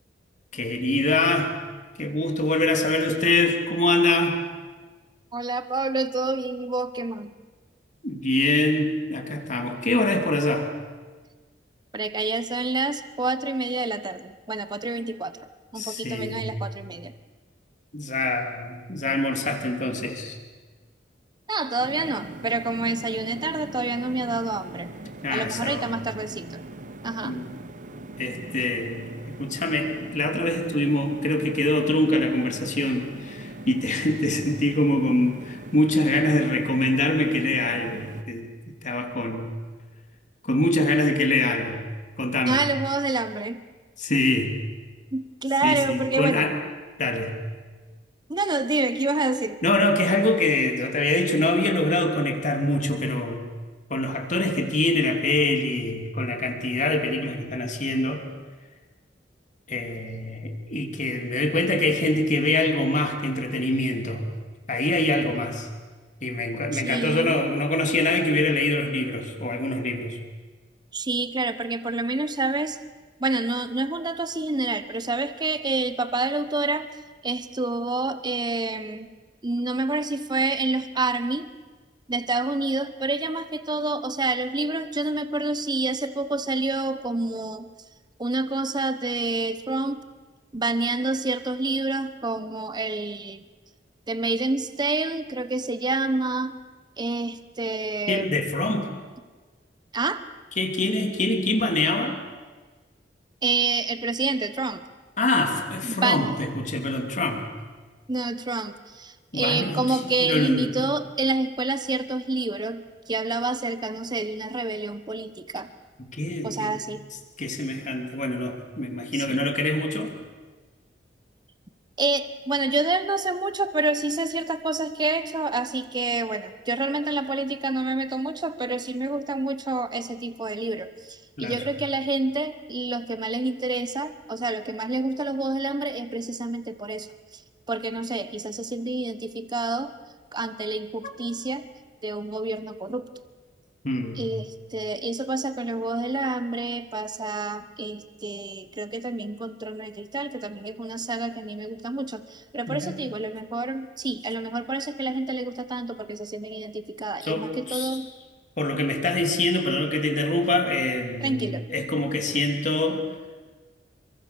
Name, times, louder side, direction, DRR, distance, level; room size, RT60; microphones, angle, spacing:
voice 1, 0.5-1.5 2.0-4.4 8.0-10.7 15.8-16.5 17.9-20.4 25.2-25.9 27.2-27.5 28.2-38.5 38.8-39.5 40.4-41.8 42.2-42.6 44.0-44.5 45.6-46.5 47.0-47.4 49.6-53.4 53.9-58.2 59.7-64.3 64.7-65.7 66.2-70.2 98.1-98.9 100.6-102.2 105.2-107.4 109.3-109.8 110.2-110.7 116.0-116.8 117.4-120.1 131.4-131.6 143.8-144.2 152.7-153.0 157.2-158.0 158.6-163.0, left 2 dB, 45° left, 5 dB, 3.0 m, -24 dB
voice 2, 5.3-7.3 11.9-15.4 15.7-17.1 21.5-24.9 25.3-26.6 27.0-27.3 42.5-43.6 45.1-46.5 48.3-49.6 66.7-67.3 70.9-72.8 73.2-76.9 77.2-79.1 79.4-81.5 82.1-87.7 88.2-90.0 90.5-93.4 94.1-96.5 97.0-98.3 99.9-100.2 103.4-104.8 105.8-106.3 108.1-115.7 116.4-117.0 119.1-119.5 122.0-137.1 137.3-137.4 137.7-139.9 140.3-141.7 142.0-143.1 144.2-158.1 161.2-161.7, right 2 dB, 25° right, 12 dB, 1.0 m, -28 dB
sound 1, 21.8-38.2, right 1 dB, 45° right, 1.1 m, -41 dB
26.5 x 24.0 x 7.0 m, 1.4 s
head